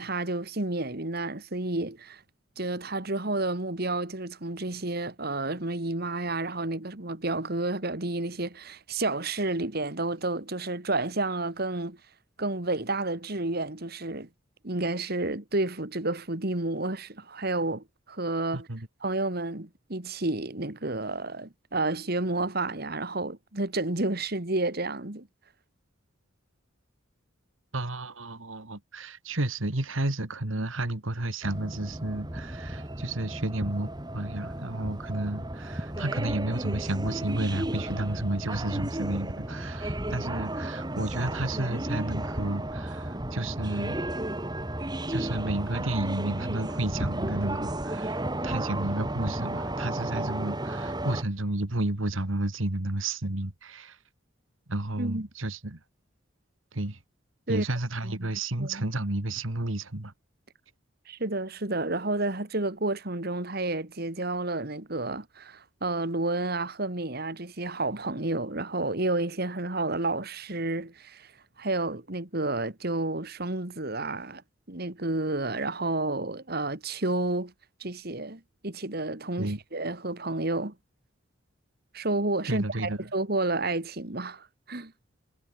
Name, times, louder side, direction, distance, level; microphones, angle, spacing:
voice 1, 0.0-2.2 2.6-12.0 12.4-14.3 14.6-18.7 19.0-25.3 55.0-55.3 57.5-57.6 58.0-58.3 58.6-58.8 61.1-71.3 71.6-74.4 74.7-77.5 77.8-80.7 81.9-84.9, right 2 dB, 50° right, 2.3 m, -30 dB
voice 2, 18.5-18.9 27.7-44.0 45.1-54.0 54.7-55.8 56.7-57.0 57.5-60.1 79.4-79.6 82.5-83.0, right 2 dB, 90° right, 2.3 m, -31 dB
sound 1, 31.4-51.2, right 1 dB, 20° right, 2.8 m, -33 dB
head